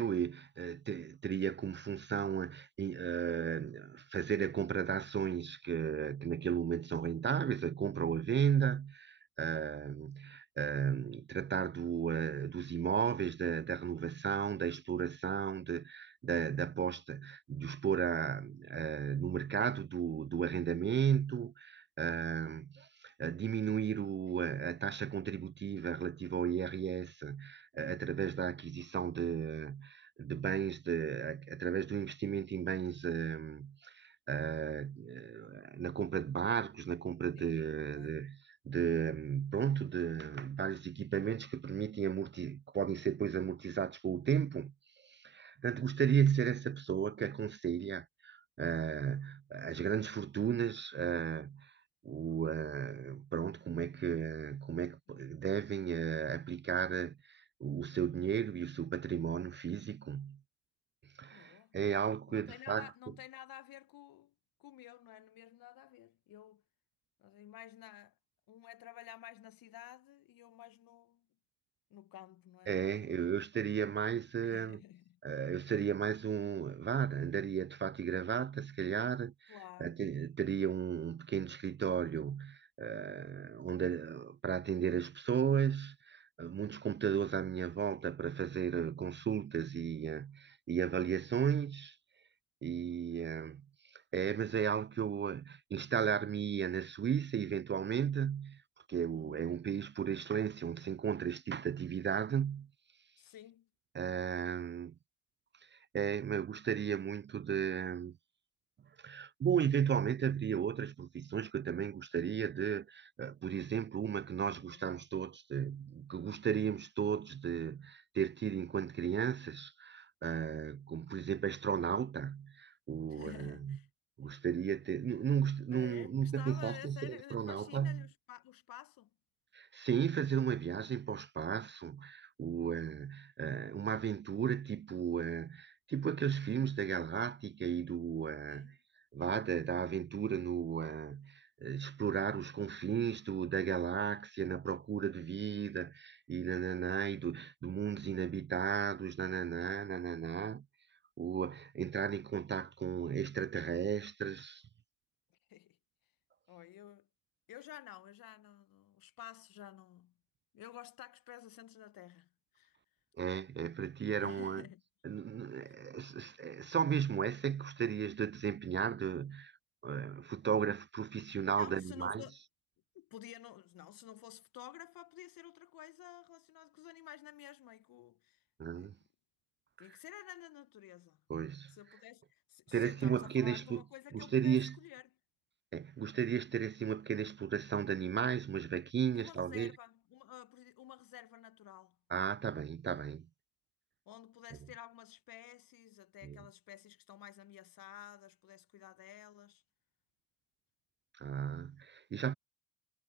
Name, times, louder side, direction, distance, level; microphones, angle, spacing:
voice 1, 0.0-38.4 38.7-44.7 45.0-51.7 52.0-60.4 61.2-62.9 72.7-74.8 75.2-92.0 92.6-93.6 93.9-98.6 98.9-102.7 103.9-104.9 105.7-108.1 109.0-123.8 124.2-128.0 129.5-138.7 139.1-150.6 151.2-154.6 163.2-164.6 165.0-169.5 169.8-172.2 178.6-178.9 179.8-179.9 181.3-181.7 182.7-183.8 184.1-184.7 185.7-189.7 192.1-193.3 196.2-196.4 201.2-202.3, right 8 dB, 30° right, 0.6 m, -35 dB
voice 2, 37.4-38.2 55.1-55.3 61.3-62.0 62.3-64.3 64.6-66.6 67.2-68.1 68.5-71.3 71.9-73.3 74.4-75.2 79.5-80.0 99.1-99.5 103.2-103.7 114.7-114.9 123.1-123.9 125.7-129.1 138.5-138.8 155.5-155.8 156.5-157.1 157.5-160.1 160.5-162.3 162.5-162.8 164.1-164.8 165.6-165.7 171.5-172.4 172.9-178.4 178.8-179.0 179.8-181.2 181.7-185.2 189.1-192.0 194.1-199.6, left 13 dB, 55° left, 1.8 m, -52 dB
hypercardioid pair, 50°, 40 cm